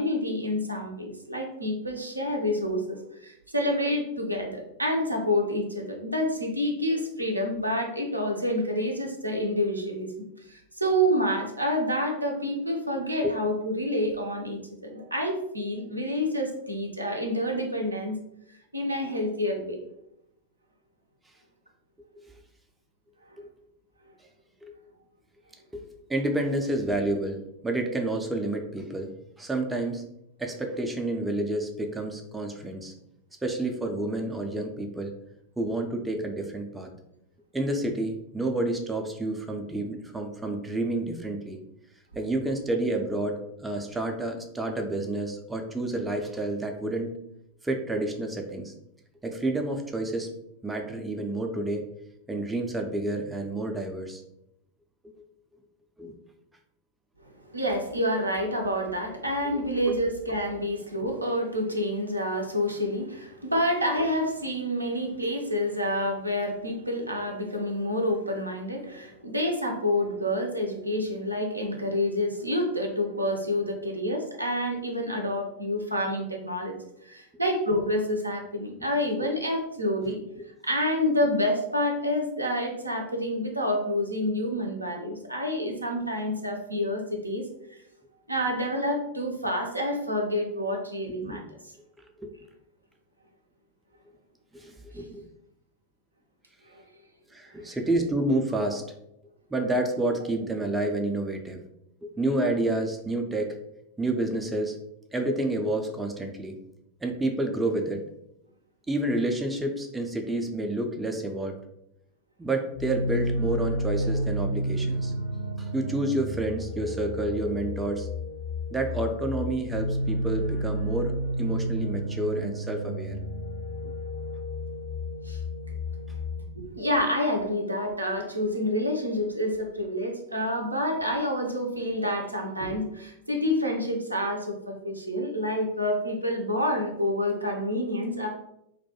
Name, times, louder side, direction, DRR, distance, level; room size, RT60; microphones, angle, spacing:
voice 1, 0.0-10.1 10.5-18.2 18.7-19.8 57.2-76.7 77.0-80.2 80.6-87.5 88.3-91.4 96.7-96.8 97.7-97.8 125.2-125.4 126.6-138.3, left 1 dB, 85° right, 1 dB, 0.4 m, -28 dB
voice 2, 25.7-29.1 29.4-30.0 30.4-32.9 33.4-35.1 35.6-36.9 37.5-41.6 42.1-47.1 47.6-48.7 49.2-50.3 50.6-51.9 52.3-54.2 56.0-56.2 59.5-59.9 79.2-79.3 80.0-80.1 91.2-91.4 92.2-92.3 94.5-95.2 97.3-98.8 99.5-101.6 102.0-103.6 104.0-104.8 105.1-106.6 107.0-108.0 108.9-111.6 112.4-115.1 115.6-118.1 118.7-123.2, right 2 dB, 10° right, 3 dB, 0.3 m, -29 dB
sound 1, 112.7-126.4, equal, 60° left, 0.4 m, -31 dB
2.2 x 2.1 x 2.7 m, 0.79 s
figure-of-eight pair, 90°, 0 cm